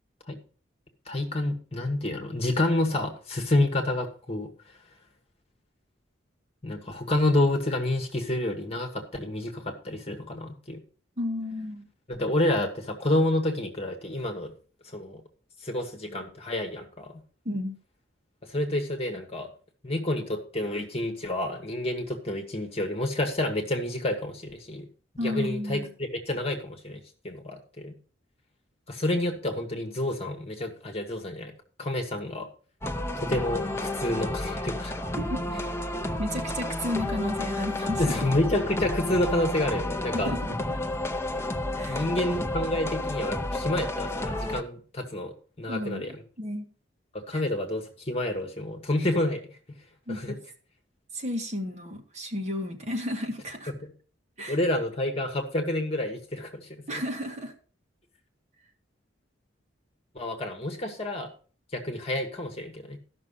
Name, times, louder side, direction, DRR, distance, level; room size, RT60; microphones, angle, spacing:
voice 1, 1.1-4.5 6.6-10.8 12.1-14.5 14.9-15.2 15.6-17.1 18.5-19.5 19.8-24.9 25.2-27.0 27.2-27.9 28.9-31.5 31.8-32.5 33.2-34.9 35.5-35.6 38.0-40.3 41.9-46.1 47.1-49.5 50.1-50.3 53.8-53.9 54.5-57.0 60.2-61.3 61.7-63.0, left 1 dB, 30° left, 4 dB, 1.7 m, -29 dB
voice 2, 11.2-11.9 16.1-16.3 17.5-17.8 25.2-25.9 35.2-35.4 36.2-38.2 40.1-40.4 40.7-40.8 41.7-42.0 45.7-46.7 47.3-47.4 50.1-50.4 51.1-53.7 54.4-54.6 56.9-57.5, left 1 dB, 35° right, 2 dB, 1.9 m, -33 dB
sound 1, 32.8-44.6, left 1 dB, 15° left, 0.6 m, -31 dB
13.5 x 6.2 x 5.6 m, 0.39 s
head